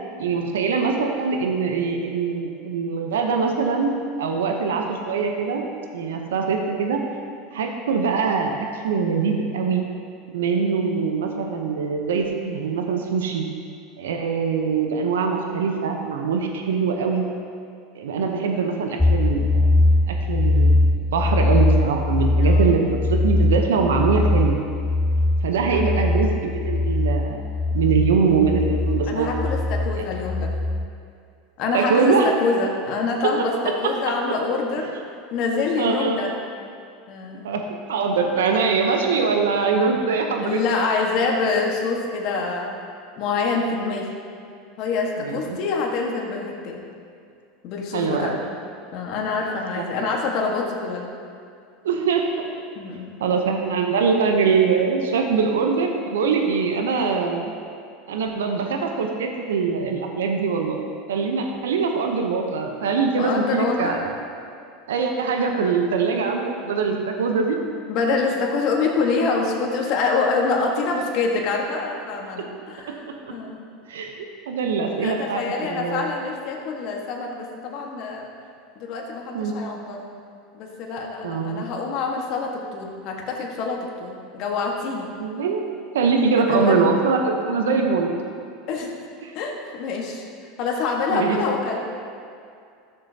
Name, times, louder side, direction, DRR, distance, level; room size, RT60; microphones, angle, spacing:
voice 1, 0.2-5.6 5.9-7.0 7.5-9.8 10.3-13.5 14.0-17.2 17.9-19.7 20.1-24.5 25.4-27.4 27.7-29.3 30.0-30.1 31.7-32.3 35.8-36.2 37.4-40.6 43.7-44.0 45.2-45.6 47.9-48.3 49.8-49.9 51.8-52.3 53.2-57.5 58.1-60.8 61.1-64.1 64.9-67.6 73.9-76.1 79.3-79.7 81.2-81.6 85.2-85.6 85.9-88.2 89.2-89.3 91.1-91.4, right 5 dB, 85° right, 3 dB, 0.8 m, -23 dB
sound 1, 19.0-30.9, left 2 dB, 10° left, 0.4 m, -21 dB
voice 2, 25.7-26.2 27.7-28.0 29.0-30.5 31.6-34.9 35.3-36.3 37.1-37.5 40.4-42.7 43.2-44.1 44.8-46.8 47.6-48.4 48.9-51.0 52.7-53.2 63.2-64.0 65.5-65.8 67.9-73.0 73.3-73.7 74.9-78.3 78.7-80.1 80.5-85.1 86.3-86.9 88.7-88.9 89.3-90.3 90.6-91.8, left 4 dB, 55° left, 1 dB, 1.5 m, -26 dB
13.0 x 6.9 x 2.9 m, 2.4 s
hypercardioid pair, 95°, 0 cm